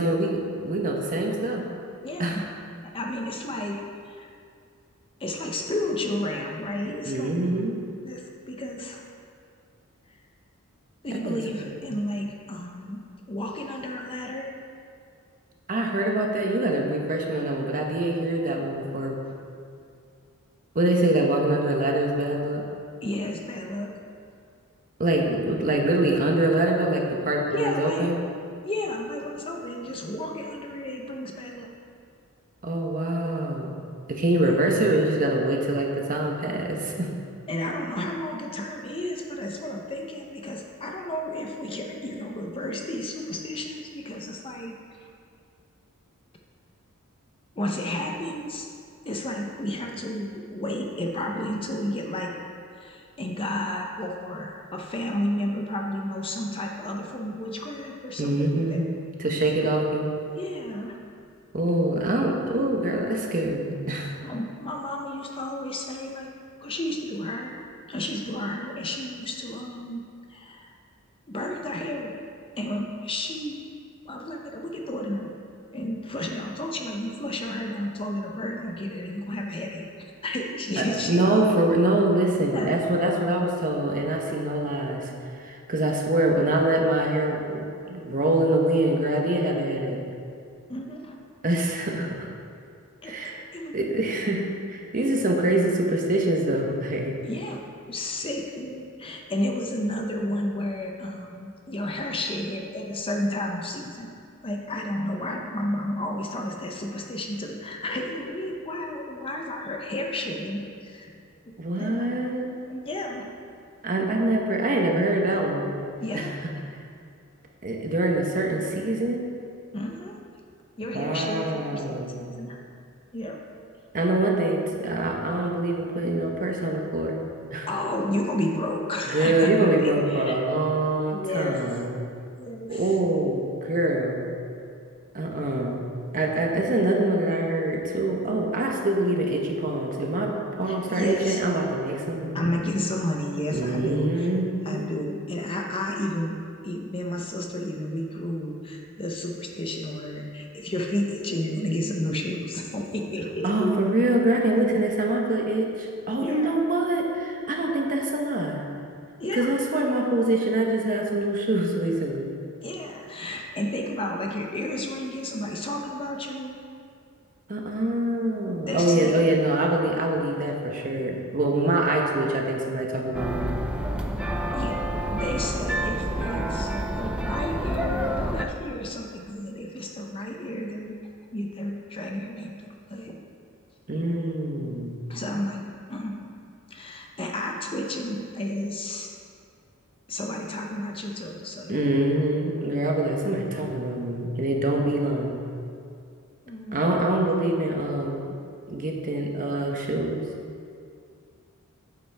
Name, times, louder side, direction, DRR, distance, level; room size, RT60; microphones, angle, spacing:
voice 1, 0.0-1.6 2.2-2.4 7.1-7.8 11.1-11.8 15.7-19.2 20.7-22.6 25.0-28.2 32.6-33.7 34.1-37.1 58.2-58.8 59.2-60.1 61.5-64.1 80.8-85.1 85.4-90.0 91.4-92.3 93.0-93.4 93.7-97.2 111.6-112.5 113.8-115.7 116.1-116.5 117.6-119.2 120.9-122.3 123.9-127.2 127.5-127.7 129.1-132.0 132.7-134.3 135.1-135.8 136.1-140.3 140.6-142.5 143.5-144.9 153.4-158.6 159.3-162.3 167.5-173.5 183.9-185.0 191.7-195.4 196.7-198.3 198.7-200.2, right 1 dB, 40° right, 1 dB, 1.0 m, -25 dB
voice 2, 2.0-2.5 2.8-4.3 5.2-7.4 8.0-9.0 11.0-13.0 13.3-14.5 23.0-23.9 27.5-28.1 28.6-31.7 34.4-34.5 37.5-44.8 47.6-48.7 49.0-52.3 52.7-58.9 59.6-59.7 60.3-61.0 64.2-66.3 66.6-67.5 67.9-70.0 70.3-70.7 71.3-72.1 72.6-73.6 74.0-75.3 75.7-79.9 80.2-81.5 82.5-82.8 90.7-91.2 93.0-93.8 97.2-97.6 97.9-111.1 111.8-112.1 112.7-113.3 116.0-116.3 119.7-120.2 120.8-122.6 123.1-123.4 127.7-130.4 131.1-131.6 132.3-132.9 140.7-141.4 142.3-144.3 144.6-146.4 146.6-153.8 154.6-154.9 156.2-156.6 159.2-159.5 162.6-166.6 168.7-169.4 174.5-181.0 181.3-182.6 182.9-183.2 185.1-185.6 185.9-186.2 186.7-189.1 190.1-192.0 194.8-194.9 196.5-197.0, left 1 dB, 25° left, 1 dB, 0.7 m, -32 dB
sound 1, 173.1-178.4, right 1 dB, 5° right, 0.4 m, -28 dB
8.9 x 8.4 x 3.4 m, 2.3 s
head